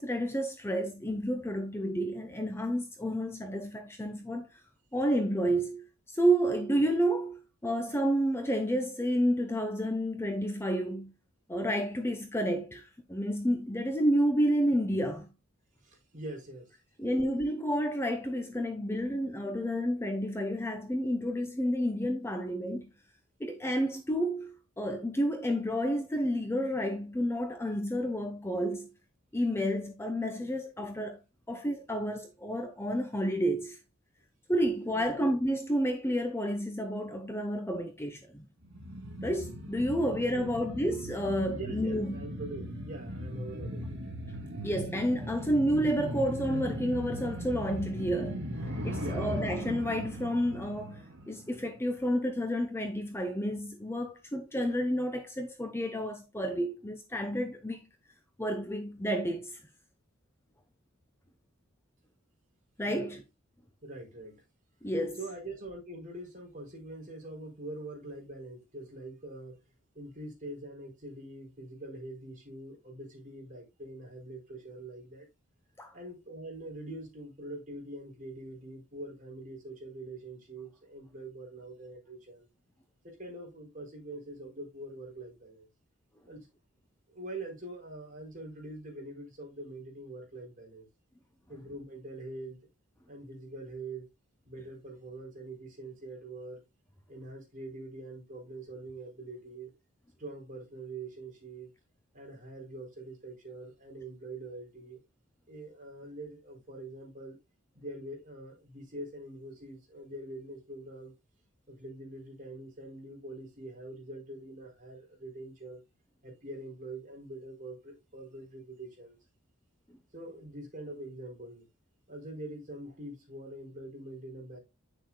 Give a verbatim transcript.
So reduces stress, improve productivity, and enhance overall satisfaction for all employees. So, do you know uh, some changes in two thousand twenty-five? Uh, right to disconnect means n- there is a new bill in India. Yes, yes. A new bill called Right to Disconnect Bill in uh, two thousand twenty-five has been introduced in the Indian Parliament. It aims to uh, give employees the legal right to not answer work calls, emails, or messages after office hours or on holidays. So, require companies to make clear policies about after hour communication. Guys, do you aware about this uh, Yes, yes. new? I'm totally. Yeah, I'm aware of it. Yes, and also new labor codes on working hours also launched here. It's Yeah. uh, nationwide from uh, is effective from two thousand twenty-five. Means work should generally not exceed forty-eight hours per week. Means standard week work week that is right. Right, right. So Yes. I just want to introduce some consequences of a poor work-life balance, just like uh, increased stress and anxiety, physical health issue, obesity, back pain, high blood pressure, like that, and, and reduced to productivity and creativity, poor family, social relationships, employee burnout and attrition. Such kind of consequences of the poor work-life balance. Also, while also uh, also introduce the benefits of the maintaining work-life balance, improve mental health and physical health, better performance and efficiency at work, enhance creativity and problem-solving abilities, strong personal relationships, and higher job satisfaction and employee loyalty. Eh, uh, let, uh, for example, their we- uh, B C S and Infosys, uh, their wellness program, uh, flexibility timings and leave policy have resulted in a higher retention, happier employees, and better corporate, corporate reputations. So this kind of example. Also, there is some tips for employee to maintain a balance.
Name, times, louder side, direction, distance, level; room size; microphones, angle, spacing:
voice 1, 0.0-4.5 4.9-11.1 11.5-15.3 17.0-22.9 23.4-28.9 29.3-31.2 31.5-33.8 34.5-38.5 39.2-42.2 44.6-48.4 48.8-57.9 58.4-59.6 62.8-63.2 64.8-65.2 75.8-75.9, equal, 10° left, 0.8 m, -30 dB
voice 2, 15.8-16.7 34.9-35.2 40.0-40.6 41.4-44.0 45.1-45.5 48.8-49.3 62.8-63.1 63.8-64.4 65.2-69.6 69.9-75.3 75.9-82.5 83.0-85.7 86.3-86.5 87.1-90.9 91.5-92.6 93.1-94.1 94.5-96.6 97.1-99.7 100.2-101.7 102.1-105.0 105.5-107.4 107.7-111.1 111.7-115.8 116.2-119.2 120.1-121.6 122.1-124.6, right 2 dB, 40° right, 4.0 m, -44 dB
sound 1, 38.6-51.9 52.2-52.3, equal, 55° right, 2.3 m, -38 dB
9.7 x 6.6 x 2.2 m
head